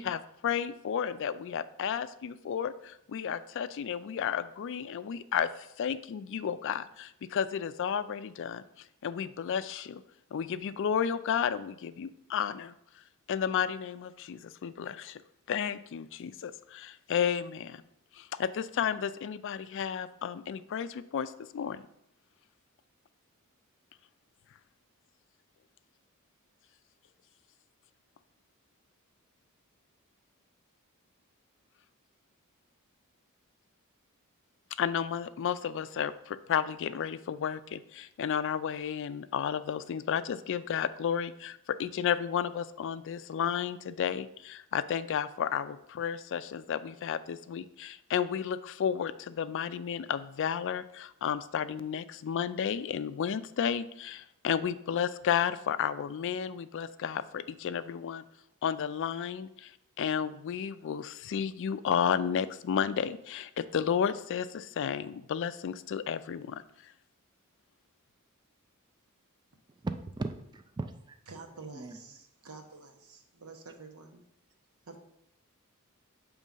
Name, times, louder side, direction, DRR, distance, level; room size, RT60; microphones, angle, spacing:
voice 1, 0.0-8.6 9.0-10.0 10.3-12.7 13.3-15.2 15.5-17.8 18.1-21.8 34.7-58.2 58.6-59.7 60.0-66.9, left 8 dB, 60° left, 13 dB, 0.3 m, -32 dB
voice 2, 69.8-71.2 71.6-72.0, right 3 dB, 20° right, 8 dB, 0.3 m, -38 dB
voice 3, 71.3-74.2 74.9-75.0, right 4 dB, 85° right, 4 dB, 1.0 m, -49 dB
7.3 x 3.2 x 5.3 m, 0.78 s
head